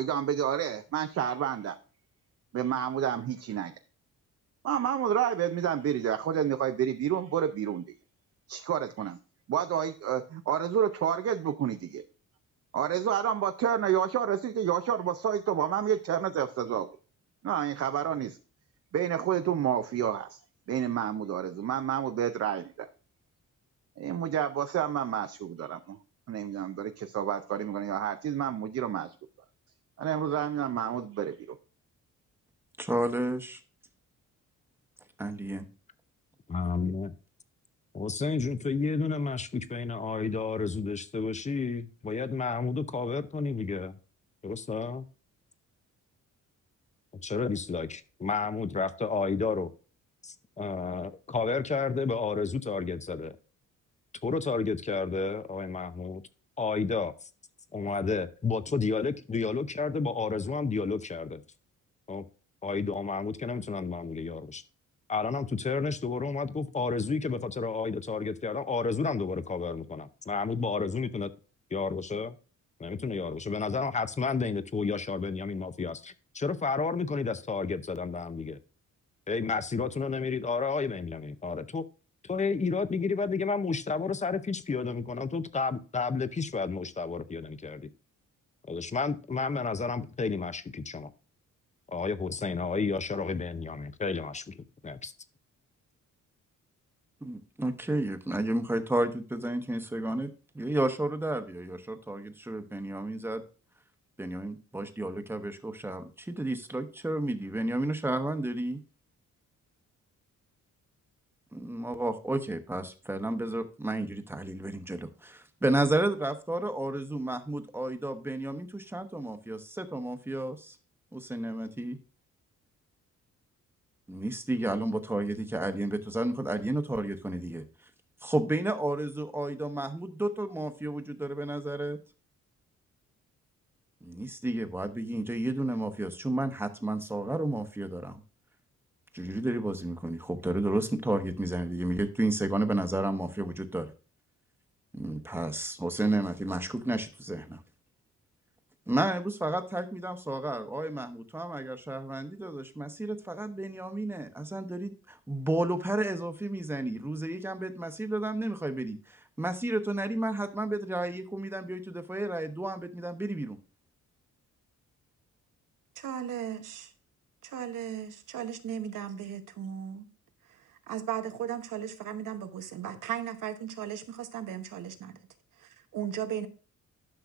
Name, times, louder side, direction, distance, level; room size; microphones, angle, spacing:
voice 1, 0.0-1.8 2.5-3.7 4.6-7.8 8.5-9.2 9.5-12.0 12.7-16.9 17.4-18.4 18.9-20.4 20.7-22.9 24.0-26.0 26.3-29.1 30.0-31.4, right 9 dB, 50° right, 0.5 m, -29 dB
voice 2, 32.8-33.6 35.2-35.7 97.2-100.3 100.5-103.4 104.2-108.8 111.5-120.8 121.1-122.0 124.1-127.6 128.2-132.0 134.0-138.2 139.1-143.9 144.9-147.6 148.9-163.6, right 1 dB, 5° right, 0.9 m, -32 dB
voice 3, 36.5-37.1 37.9-43.9 44.4-45.1 47.1-49.7 50.2-53.4 54.2-56.2 56.6-57.1 57.7-61.4 62.1-62.2 62.6-64.6 65.1-71.3 71.7-72.4 72.8-78.6 79.3-81.8 82.2-87.9 88.7-91.1 91.9-94.6 94.8-95.1, left 4 dB, 20° left, 0.6 m, -31 dB
voice 4, 166.0-166.9 167.4-170.1 170.9-175.2 175.6-176.5, right 9 dB, 80° right, 1.1 m, -36 dB
11.5 x 5.8 x 2.4 m
cardioid pair, 120°, 32 cm